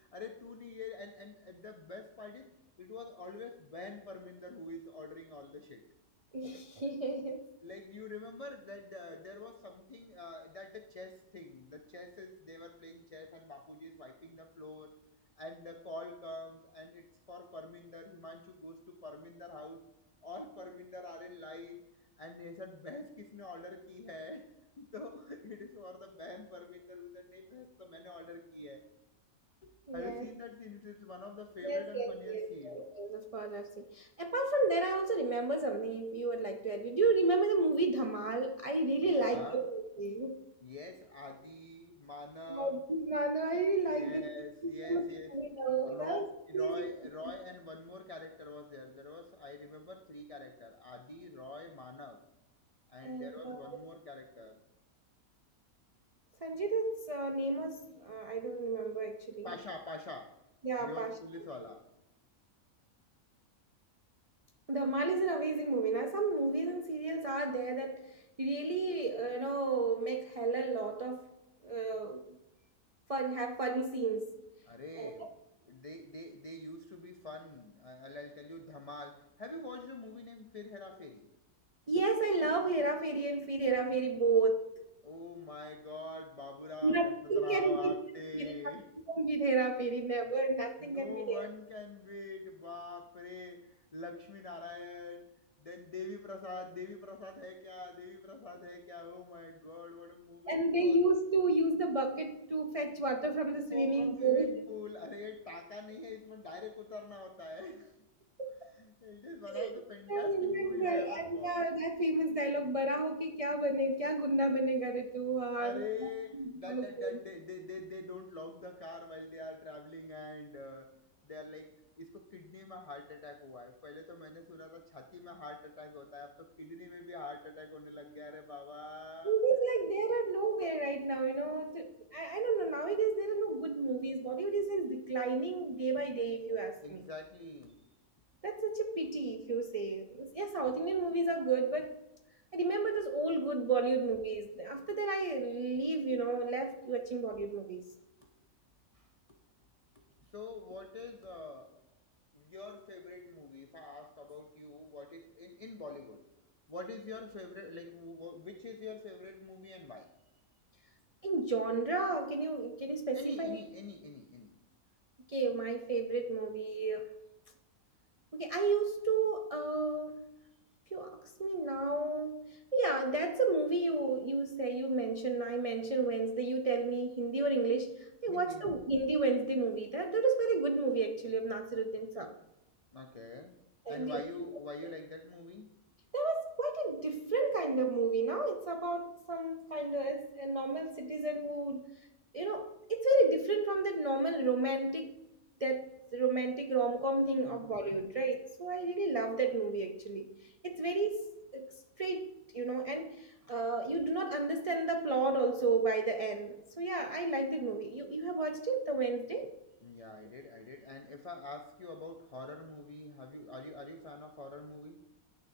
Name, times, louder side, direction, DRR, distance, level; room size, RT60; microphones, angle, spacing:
voice 1, 0.0-2.5 2.8-5.8 7.6-14.9 15.4-19.8 20.2-21.8 22.2-28.8 29.6-32.8 39.0-39.6 40.6-42.8 43.9-45.3 45.9-46.2 46.5-52.2 52.9-54.6 59.4-60.4 60.8-61.9 74.6-75.3 75.6-81.3 85.0-88.9 90.8-101.0 103.7-108.0 108.7-111.6 115.6-121.0 121.2-129.3 136.8-137.9 148.2-148.3 148.9-149.4 149.9-151.8 152.3-156.2 156.7-160.1 163.1-164.6 178.3-178.7 182.9-183.6 183.9-185.7 197.4-197.7 209.8-215.0, left 3 dB, 70° left, 4 dB, 0.3 m, -46 dB
voice 2, 6.3-7.4 29.9-30.3 31.6-40.4 42.5-44.2 44.8-45.0 45.3-46.2 46.5-46.9 53.0-53.7 56.4-59.5 60.6-61.1 64.7-71.3 71.6-72.2 73.1-74.4 75.0-75.3 81.9-84.7 86.8-87.9 88.3-88.5 89.1-91.4 100.5-104.7 108.4-108.6 109.5-109.7 110.1-116.1 116.6-117.1 129.2-137.0 138.4-142.0 142.5-147.8 161.2-163.6 165.3-167.1 168.3-170.2 170.9-182.3 183.9-184.2 186.1-191.9 192.3-195.1 195.6-201.2 201.5-201.7 202.0-209.5, right 3 dB, 65° right, 4 dB, 0.3 m, -32 dB
11.0 x 6.6 x 2.6 m, 0.89 s
omnidirectional pair, 1.5 m